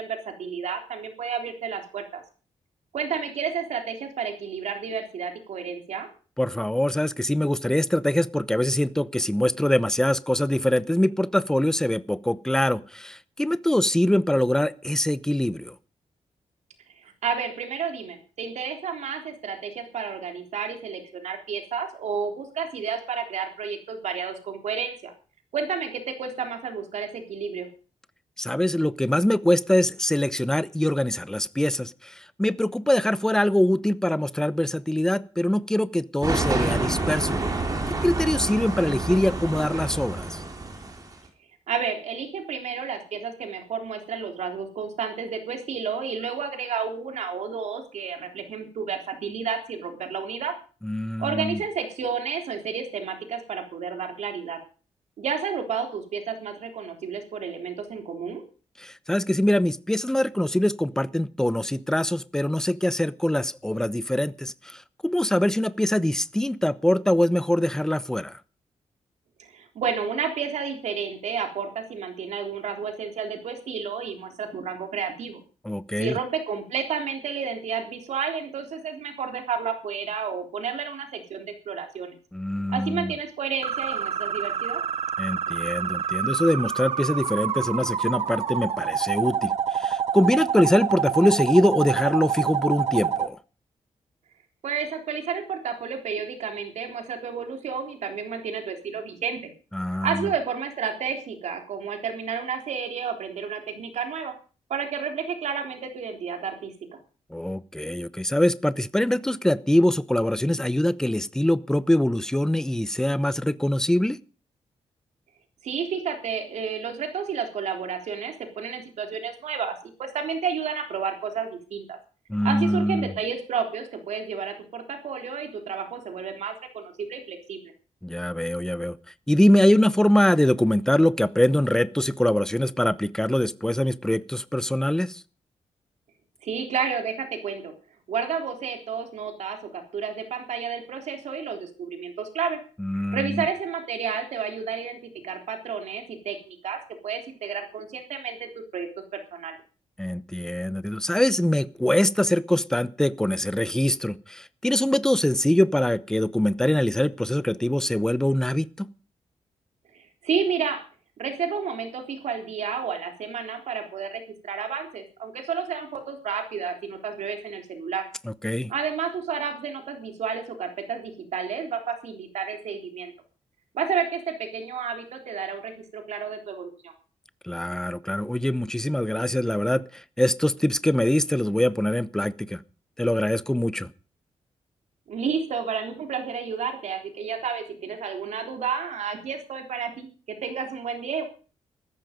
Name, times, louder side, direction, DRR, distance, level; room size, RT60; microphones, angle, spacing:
voice 1, 0.0-2.2 2.9-6.1 17.0-25.1 25.5-27.7 41.7-50.5 51.2-54.6 55.2-58.4 69.4-75.4 76.0-82.2 82.7-84.8 94.6-99.5 100.0-104.3 104.7-106.7 115.6-122.0 122.4-127.6 136.4-137.7 138.1-142.6 142.9-149.6 159.9-160.8 161.2-168.0 168.7-173.1 173.7-176.9 185.1-191.2, right 6 dB, 85° right, 5 dB, 3.6 m, -31 dB
voice 2, 6.4-15.7 28.4-37.4 38.0-40.4 50.8-51.6 58.8-68.4 75.6-76.1 82.3-83.1 85.2-93.4 99.7-100.3 107.3-114.2 122.3-123.1 128.0-129.0 129.3-135.2 142.8-143.4 150.0-158.9 168.2-168.7 177.4-182.6 183.0-183.9, left 1 dB, 5° left, 16 dB, 0.8 m, -23 dB
sound 1, 36.2-41.1, right 2 dB, 30° right, 3.7 m, -28 dB
sound 2, 83.6-93.3, right 8 dB, 65° right, 1.1 m, -27 dB
15.0 x 14.0 x 5.3 m, 0.38 s
wide cardioid pair, 135°, 12 cm